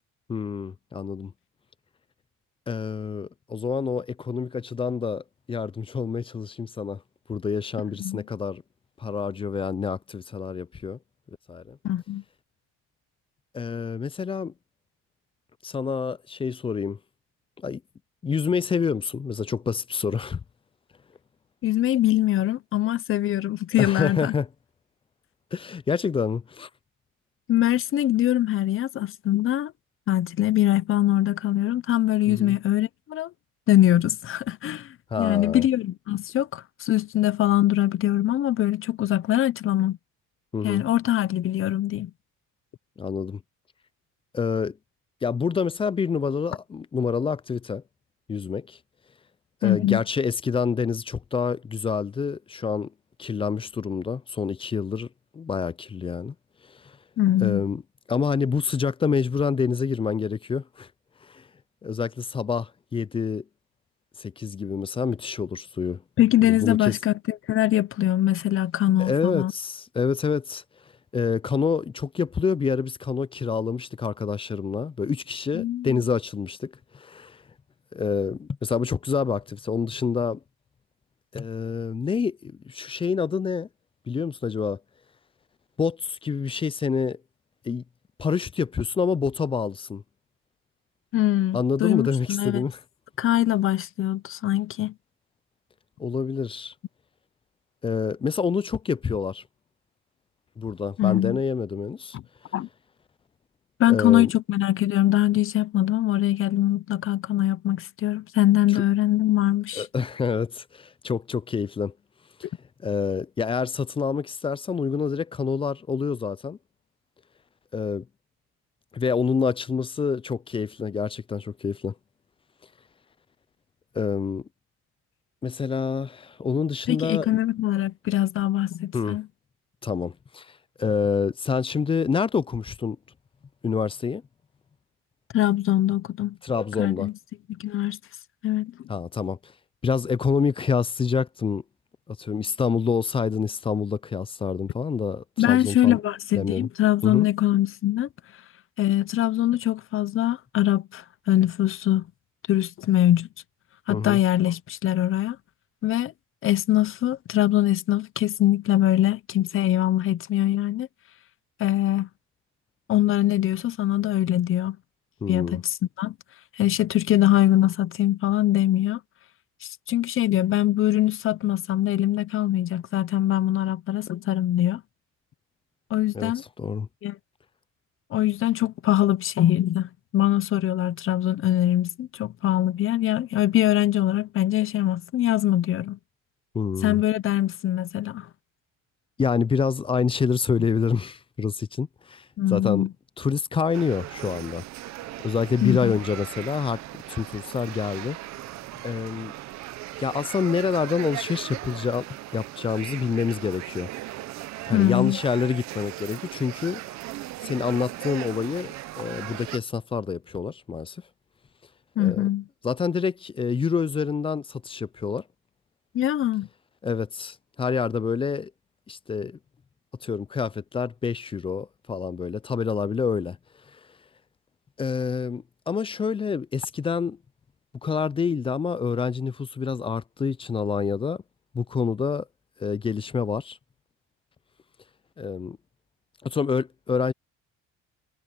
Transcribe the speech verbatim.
Hımm, anladım. Eee, o zaman o ekonomik açıdan da yardımcı olmaya çalışayım sana. Burada yaşayan birisi ne kadar para harcıyor veya ne aktiviteler yapıyor vesaire. Hı hı. Eee, mesela sana şey sorayım. Ay, yüzmeyi seviyor musun? Mesela çok basit bir soru. Yüzmeyi bilmiyorum ama seviyorum kıyılarda. Gerçekten mi? Mersin'e gidiyorum her yaz aslında. Tatile bir ay falan orada kalıyorum. Tam böyle Hı hı. yüzmeyi öğreniyorum. Dönüyoruz. Yani Ha. biliyorum az çok. Su üstünde falan durabiliyorum ama böyle çok uzaklara açılamam. Hı hı. Yani orta halli biliyorum diyeyim. Anladım. Eee, ya burada mesela bir numaralı numaralı aktivite yüzmek. Hı Eee, hı. gerçi eskiden denizi çok daha güzeldi. Şu an kirlenmiş durumda. Son iki yıldır bayağı kirli yani. Hı hı. Eee, ama hani bu sıcakta mecburen denize girmen gerekiyor. Özellikle sabah yedi sekiz gibi mesela müthiş olur suyu. Peki Hani bunu denizde kes. başka aktiviteler yapılıyor mu? Mesela kano falan. Evet, evet, evet. Eee, kano çok yapılıyor. Bir ara biz kano kiralamıştık arkadaşlarımla. Böyle üç kişi Hmm. denize açılmıştık. Eee, mesela bu çok güzel bir aktivite. Onun dışında eee, ne şu şeyin adı ne? Biliyor musun acaba? Bot gibi bir şey seni e, paraşüt yapıyorsun ama bota bağlısın. Hmm, Anladın mı demek duymuştum istediğimi? evet. K ile başlıyordu sanki. Olabilir. Eee, mesela onu çok yapıyorlar burada. Ben Hmm. deneyemedim henüz. Ben kanoyu Eee, çok merak ediyorum. Daha önce hiç yapmadım ama oraya geldiğimde mutlaka kano yapmak istiyorum. Senden de ço- öğrendim varmış. evet, çok çok keyifli. Eee, ya eğer satın almak istersen uyguna direkt kanolar oluyor zaten. Eee, ve onunla açılması çok keyifli. Gerçekten çok keyifli. Eee, mesela onun Peki dışında ekonomik olarak biraz daha hı, bahsetsen. tamam. Eee, sen şimdi nerede okumuştun üniversiteyi? Trabzon'da okudum. Trabzon'da. Karadeniz Teknik Üniversitesi. Evet. Ha, tamam. Biraz ekonomiyi kıyaslayacaktım. Atıyorum İstanbul'da olsaydın İstanbul'da kıyaslardım falan da Ben Trabzon tam şöyle bahsedeyim bilemiyorum. Hı Trabzon'un hı. ekonomisinden. Ee, Trabzon'da çok fazla Arap e, nüfusu, turist mevcut. Hı Hatta hı. yerleşmişler oraya. Ve esnafı, Trabzon esnafı kesinlikle böyle kimseye eyvallah etmiyor yani. Ee, onlara ne diyorsa sana da öyle diyor fiyat Hı açısından. Yani işte Türkiye'de daha uyguna satayım falan demiyor. İşte çünkü şey diyor ben bu ürünü satmasam da elimde kalmayacak. Zaten ben bunu Araplara satarım diyor. O yüzden Evet, doğru. O yüzden çok pahalı bir şehirdi. Bana soruyorlar Trabzon önerir misin? Çok pahalı bir yer. Ya, ya bir öğrenci olarak bence yaşayamazsın. Yazma diyorum. Sen Hı. böyle der misin mesela? Yani biraz aynı şeyleri söyleyebilirim burası için. Zaten Hmm. turist kaynıyor şu anda. Özellikle bir ay Hmm. önce mesela her, tüm turistler geldi. Eee, ya aslında nerelerden alışveriş yapılacağı, yapacağımızı bilmemiz gerekiyor. Hani Hmm. yanlış yerlere gitmemek gerekiyor. Çünkü senin anlattığın olayı e, buradaki esnaflar da yapıyorlar maalesef. Hı E, hı. zaten direkt e, euro üzerinden satış yapıyorlar. Ya. Evet, her yerde böyle işte atıyorum kıyafetler beş euro falan böyle tabelalar bile öyle. E, ama şöyle eskiden bu kadar değildi ama öğrenci nüfusu biraz arttığı için Alanya'da bu konuda e, gelişme var. E, atıyorum öğ- öğrenci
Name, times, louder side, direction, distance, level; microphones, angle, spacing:
voice 1, 0.3-1.3 2.7-7.0 7.3-8.6 9.0-11.0 11.5-11.8 13.5-14.5 15.6-17.0 17.6-17.8 18.2-20.4 23.8-24.5 25.5-26.7 32.3-32.6 35.1-35.7 40.5-40.8 43.0-43.4 44.3-44.8 45.2-47.8 48.3-48.8 49.6-52.9 53.2-55.1 55.3-56.3 56.8-56.9 57.4-57.8 58.1-60.9 61.2-61.4 61.8-63.4 64.2-66.0 66.4-67.0 69.0-70.6 71.1-77.4 77.9-80.4 81.3-83.7 84.1-84.8 85.8-87.2 87.6-87.8 88.2-90.0 91.5-92.8 96.0-96.7 97.8-99.4 100.6-102.2 103.9-104.3 108.7-108.8 109.8-111.9 112.8-116.6 117.7-118.1 118.9-121.9 123.9-124.5 125.4-127.3 128.9-129.2 129.8-133.0 133.6-134.2 136.4-137.1 138.9-139.5 139.8-141.6 142.1-146.0 146.3-146.7 147.0-147.3 153.9-154.2 165.2-165.6 176.1-176.3 176.6-176.9 186.5-187.0 189.2-192.3 192.5-192.9 193.2-194.6 195.2-196.8 197.1-198.2 198.8-199.3 200.0-202.1 202.3-203.9 204.7-206.8 207.4-211.0 212.0-212.3 212.6-215.2 216.8-218.5 218.9-219.4 220.0-223.4 224.8-227.2 227.8-231.2 231.5-232.2 232.6-233.6 235.2-235.6 236.2-237.1, left 6 dB, 20° left, 0.3 m, -27 dB
voice 2, 11.8-12.2 21.6-24.3 27.5-29.7 30.1-33.3 33.7-34.9 35.2-40.0 40.6-42.1 49.6-50.0 57.2-57.6 66.2-69.5 75.5-76.0 91.1-92.6 93.2-94.9 101.0-101.4 102.5-102.7 103.8-109.8 126.9-129.3 135.3-136.4 136.8-137.1 137.6-138.0 138.4-138.7 145.4-148.1 148.8-152.0 152.5-153.3 153.9-155.4 155.8-156.1 156.4-160.9 161.6-162.1 162.9-164.8 165.3-166.1 166.6-169.0 169.6-174.8 175.9-176.4 177.0-177.1 178.1-186.0 186.8-188.3 192.4-192.9 195.6-196.0 204.7-205.2 212.0-212.4 215.9-216.5, left 13 dB, 45° left, 0.7 m, -23 dB
sound 1, 193.7-209.6, right 15 dB, 65° right, 0.8 m, -38 dB
cardioid pair, 140°, 30 cm